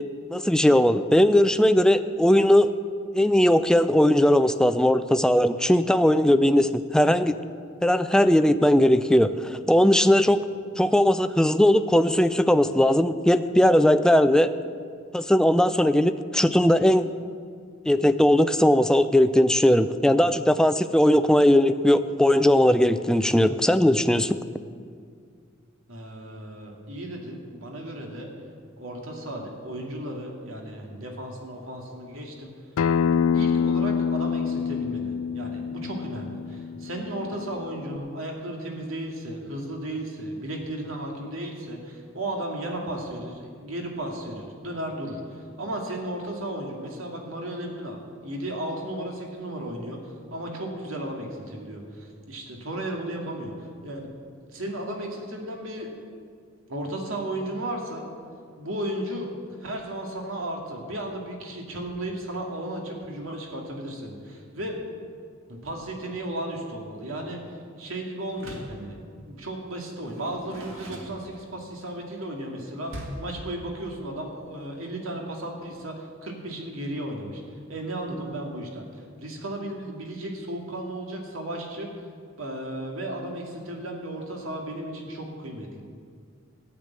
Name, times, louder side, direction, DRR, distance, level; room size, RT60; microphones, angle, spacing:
voice 1, 0.3-2.7 3.1-7.4 7.8-9.3 9.7-10.4 10.8-14.5 15.1-17.1 17.9-24.4, left 1 dB, 5° left, 11 dB, 0.4 m, -19 dB
voice 2, 25.9-28.3 28.8-32.5 33.0-50.0 50.3-53.5 53.8-54.1 54.5-55.9 56.7-58.1 58.6-59.3 59.6-64.8 65.5-69.0 69.3-77.4 77.7-81.9 82.4-85.8, right 1 dB, 90° right, 1 dB, 2.4 m, -34 dB
Acoustic guitar, 32.8-38.0, left 6 dB, 85° left, 0.4 m, -26 dB
Door, 68.3-68.8 70.0-71.7 72.9-73.4, equal, 75° right, 2.1 m, -40 dB
13.5 x 6.8 x 9.5 m, 2.1 s
head